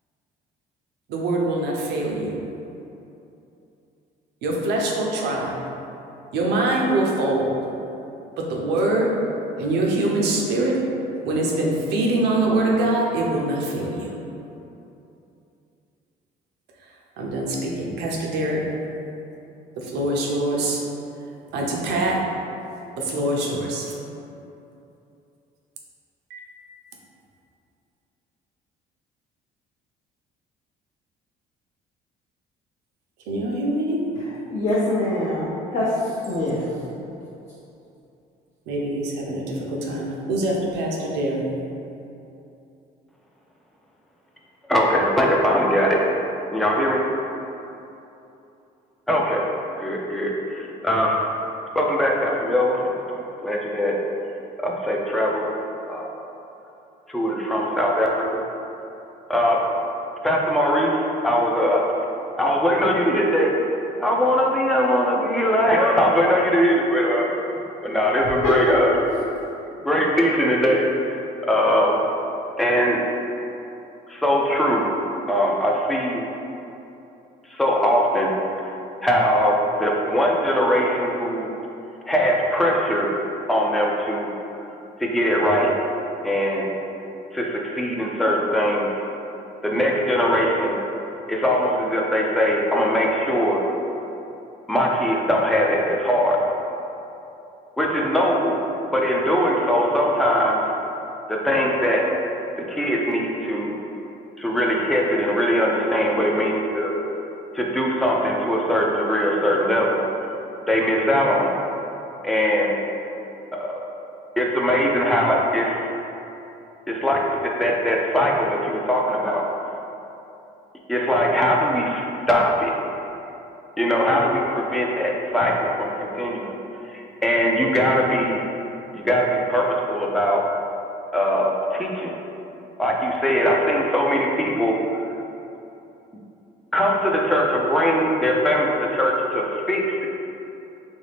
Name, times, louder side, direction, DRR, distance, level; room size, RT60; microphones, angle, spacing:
voice 1, 1.1-2.3 4.4-5.5 6.3-7.6 8.4-9.2 9.6-10.8 11.2-14.1 16.8-16.9 17.2-18.6 19.8-20.8 21.5-22.2 23.0-23.9 26.3-26.4 33.3-34.0 38.7-41.5, right 1 dB, 80° right, -2 dB, 0.6 m, -24 dB
voice 2, 34.5-36.7 68.2-68.5, left 1 dB, 40° left, -8 dB, 0.6 m, -24 dB
voice 3, 44.7-46.0 46.5-47.0 49.1-49.4 49.8-51.3 51.7-54.0 54.6-55.5 55.9-56.1 57.1-58.4 59.3-59.6 60.2-61.9 62.4-63.5 64.0-67.3 67.8-68.9 69.8-71.2 71.4-72.0 72.6-73.0 74.1-74.8 75.3-76.2 77.5-78.3 79.0-81.5 82.1-83.1 83.5-84.3 85.0-85.7 86.2-86.7 87.3-88.9 89.6-90.8 91.3-93.6 94.7-96.4 97.8-98.6 98.9-100.6 101.3-102.0 102.7-103.8 104.4-106.9 107.5-110.0 110.7-111.6 112.2-112.8 113.5-113.8 114.4-115.9 116.9-119.4 120.9-122.7 123.8-126.6 126.9-128.4 128.9-130.4 131.1-132.1 132.8-135.1 136.7-140.1, equal, ahead, -2 dB, 0.4 m, -21 dB
3.2 x 2.7 x 3.3 m, 2.8 s
cardioid pair, 110°, 17 cm